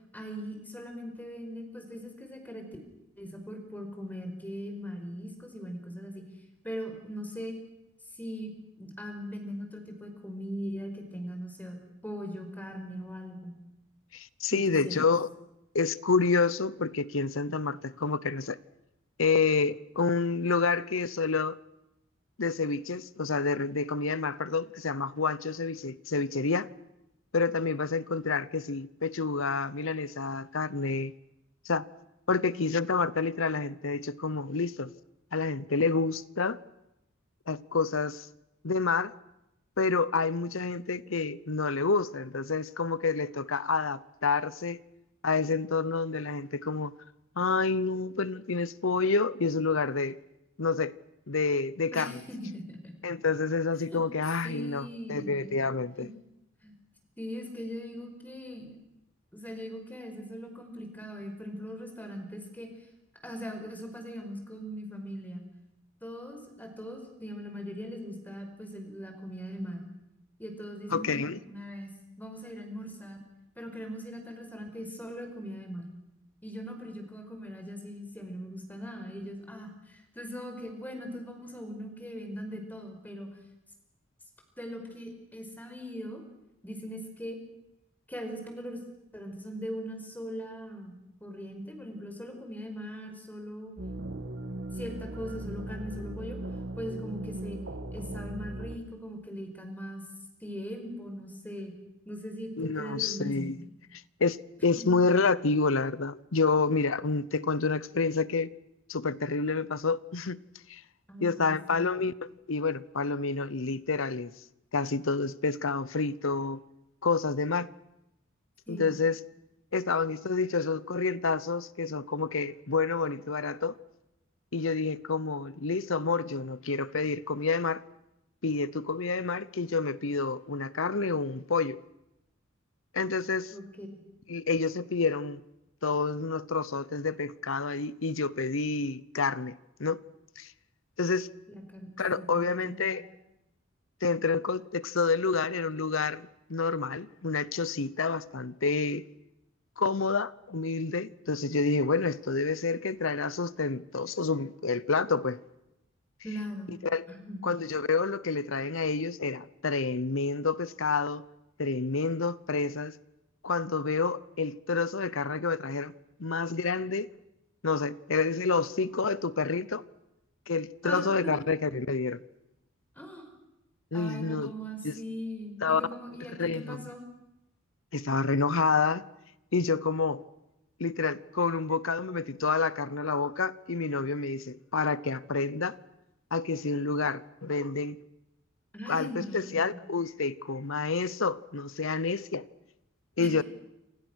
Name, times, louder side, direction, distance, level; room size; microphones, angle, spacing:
voice 1, 0.1-2.7 3.2-6.2 6.6-7.5 8.1-13.6 14.5-15.1 51.9-52.9 53.9-54.1 54.4-55.5 56.0-56.1 56.6-56.7 57.2-58.7 59.3-62.7 63.2-65.5 66.0-69.8 70.4-71.9 72.2-73.2 73.6-75.9 76.4-83.3 84.6-86.2 86.6-87.4 88.1-88.8 89.1-93.7 94.7-96.4 96.8-97.6 97.9-100.1 100.4-101.8 102.1-103.6 104.7-105.0 111.1-111.9 118.7-119.0 133.5-134.0 141.5-141.9 142.1-143.0 156.2-156.8 157.1-157.5 170.8-171.3 173.0-173.3 173.9-177.0 188.7-189.8 193.2-193.4, equal, 10° left, 5.1 m, -40 dB
voice 2, 14.1-15.3 15.7-18.6 19.2-21.6 22.4-26.7 27.3-31.1 31.6-31.9 32.3-34.9 35.3-36.6 37.5-38.3 38.6-39.1 39.8-44.8 45.2-46.9 47.4-50.2 50.6-50.9 51.3-52.1 53.0-56.1 70.9-71.4 102.6-103.6 104.2-108.5 108.9-110.4 110.7-110.8 111.2-114.3 114.7-116.6 117.0-117.7 118.7-119.2 119.7-123.7 124.5-127.8 128.4-131.8 132.9-133.5 134.3-135.4 135.8-140.0 140.4-140.5 141.0-141.3 142.0-143.0 144.0-149.0 149.8-155.4 156.8-157.0 157.4-161.2 161.6-162.9 163.4-165.9 166.2-167.1 167.6-169.8 170.5-172.2 173.9-174.5 174.8-174.9 175.6-175.8 176.4-176.9 177.9-179.0 179.5-180.2 180.8-185.8 186.3-188.0 188.9-192.5 193.2-193.4, left 4 dB, 80° left, 0.9 m, -28 dB
sound 1, 93.8-98.8, right 1 dB, 60° right, 2.1 m, -38 dB
29.0 x 27.0 x 6.4 m
head